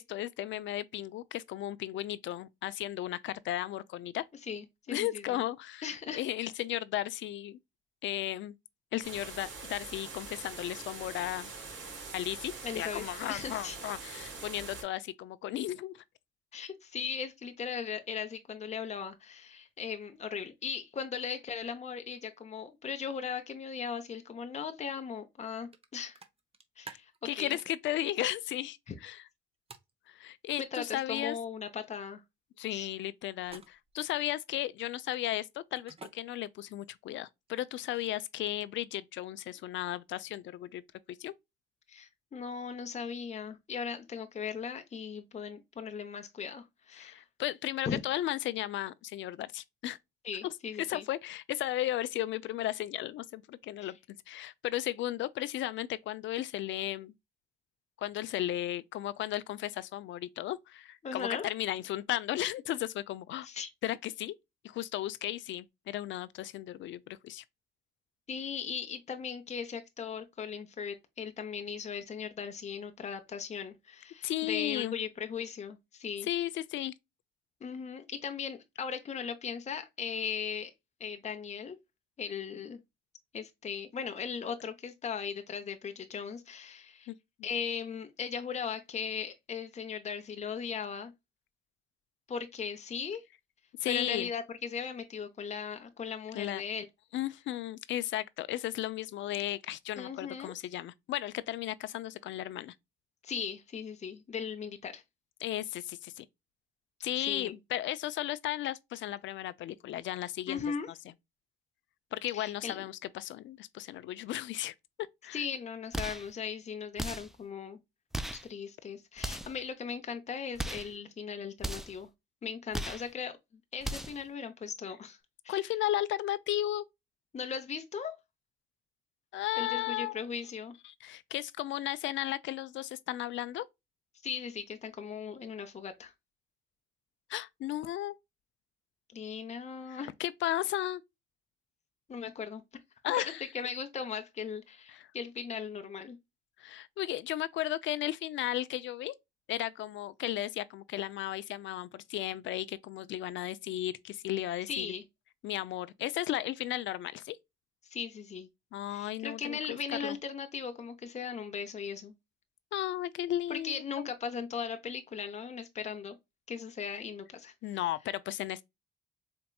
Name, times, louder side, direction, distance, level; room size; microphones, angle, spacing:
voice 1, 0.0-4.2 4.9-5.9 6.1-7.6 8.0-8.5 8.9-11.5 12.1-16.0 27.2-29.2 30.1-31.4 32.6-40.8 41.2-41.3 47.0-50.0 50.4-54.0 54.3-57.1 58.0-63.5 63.8-64.3 64.6-67.4 74.2-75.0 76.3-76.9 87.1-87.2 93.8-94.3 96.3-96.6 97.1-102.7 105.4-106.3 107.0-110.6 112.1-114.7 115.2-115.4 125.5-126.8 129.3-130.2 130.8-133.6 137.3-138.2 139.9-141.0 143.0-143.4 144.9-145.1 146.6-149.1 149.5-154.9 155.4-157.4 158.7-159.8 160.0-160.2 162.7-164.1 167.6-168.6, left 13 dB, 70° left, 0.4 m, -35 dB
voice 2, 4.5-5.4 5.8-6.5 12.6-13.0 13.3-13.8 16.5-26.2 26.8-27.1 27.4-27.6 28.9-29.0 30.6-32.2 32.7-32.9 41.9-47.2 47.9-48.0 50.2-51.0 53.8-53.9 61.0-61.4 63.4-63.7 68.3-76.3 77.6-80.7 81.0-81.8 82.2-82.8 83.3-87.1 87.4-91.1 92.3-93.2 93.9-96.9 100.0-100.5 103.2-105.0 107.2-107.6 110.5-110.9 112.3-112.9 115.3-117.8 118.4-122.1 122.4-123.3 123.7-125.2 125.4-125.6 127.3-128.2 129.6-130.7 134.2-136.1 139.1-140.1 142.1-142.6 143.1-146.2 154.7-155.0 157.8-158.5 158.9-162.1 163.5-166.2 166.5-167.8, left 6 dB, 35° left, 0.7 m, -38 dB
sound 1, 9.0-14.8, right 4 dB, 80° right, 2.2 m, -44 dB
sound 2, 25.7-25.9 26.2-27.9 29.7-29.9 33.4-34.0 35.7-36.1 37.5-38.4, right 4 dB, 30° right, 0.7 m, -50 dB
sound 3, 115.9-116.3 117.0-117.4 118.1-118.5 119.2-119.6 120.5-120.9 121.6-122.0 122.7-123.1 123.8-124.2, right 1 dB, ahead, 0.4 m, -37 dB
4.4 x 2.9 x 2.2 m
cardioid pair, 90°, 20 cm